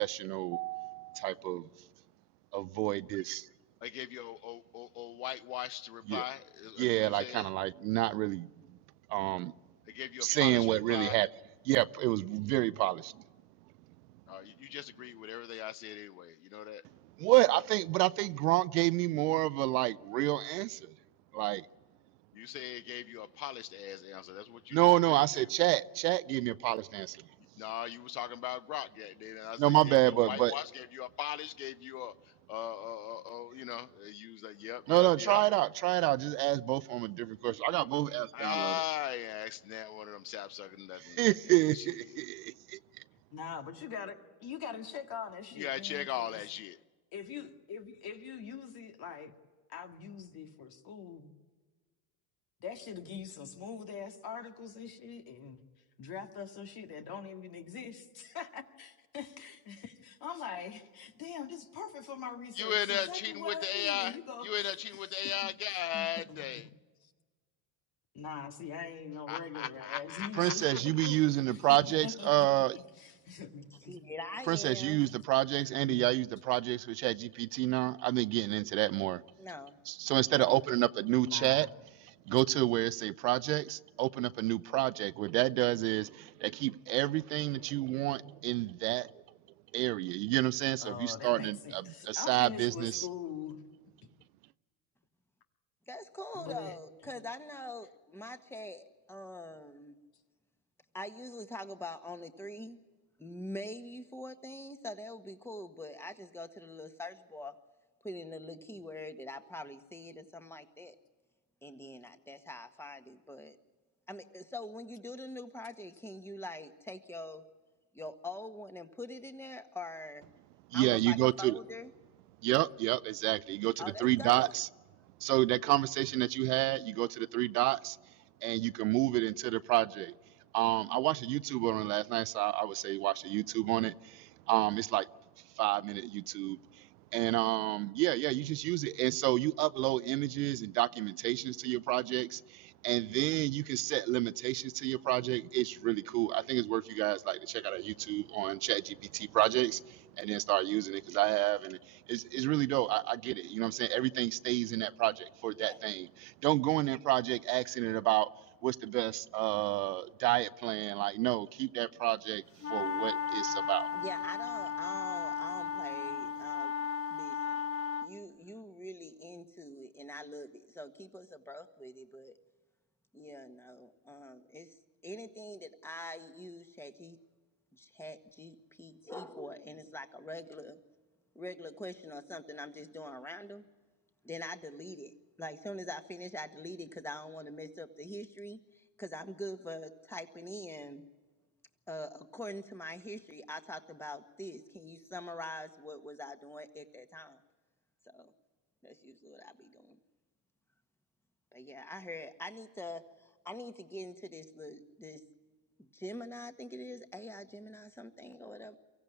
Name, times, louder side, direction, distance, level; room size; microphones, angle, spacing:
voice 1, 0.0-1.7 2.5-3.5 6.1-6.2 6.8-8.5 9.1-9.5 10.2-11.3 11.6-13.2 17.2-21.0 21.3-21.7 24.7-27.3 29.6-30.5 34.9-38.8 40.9-42.8 70.4-72.8 74.5-79.2 79.9-81.7 82.3-89.1 89.7-93.1 120.7-121.6 122.4-124.7 125.2-128.0 128.4-130.1 130.5-135.1 135.6-158.3 158.6-163.9, right 19 dB, 85° right, 0.6 m, -29 dB
voice 2, 3.8-7.5 9.9-11.2 14.3-16.8 22.3-25.5 27.6-35.4 38.3-41.3 41.7-42.2 45.6-46.8 62.6-66.7 69.3-71.1, left 13 dB, 90° left, 0.7 m, -38 dB
voice 3, 43.3-46.4 47.1-49.3 49.7-51.3 52.6-55.6 56.0-64.8 65.0-66.5 68.1-71.2 71.5-72.5 73.0-74.0 75.0-75.1 75.9-76.0 81.2-81.7 90.8-93.6 96.3-96.8 97.1-97.2, left 7 dB, 55° left, 2.0 m, -43 dB
voice 4, 73.9-75.0 79.4-79.8 80.3-80.6 95.9-100.0 100.9-102.8 103.2-107.5 108.0-110.9 111.6-113.6 114.1-117.4 117.9-120.3 120.7-121.9 123.8-124.5 155.5-155.8 163.9-166.7 167.1-167.6 168.0-172.3 173.1-174.7 175.0-177.2 177.7-180.8 181.3-183.7 184.2-191.0 191.9-197.4 198.1-198.3 198.8-200.0 201.5-205.2 205.8-208.8, left 1 dB, 5° left, 1.6 m, -44 dB
sound 1, 162.6-168.1, left 7 dB, 30° left, 1.0 m, -35 dB
24.0 x 15.5 x 9.5 m
hypercardioid pair, 85°, 45 cm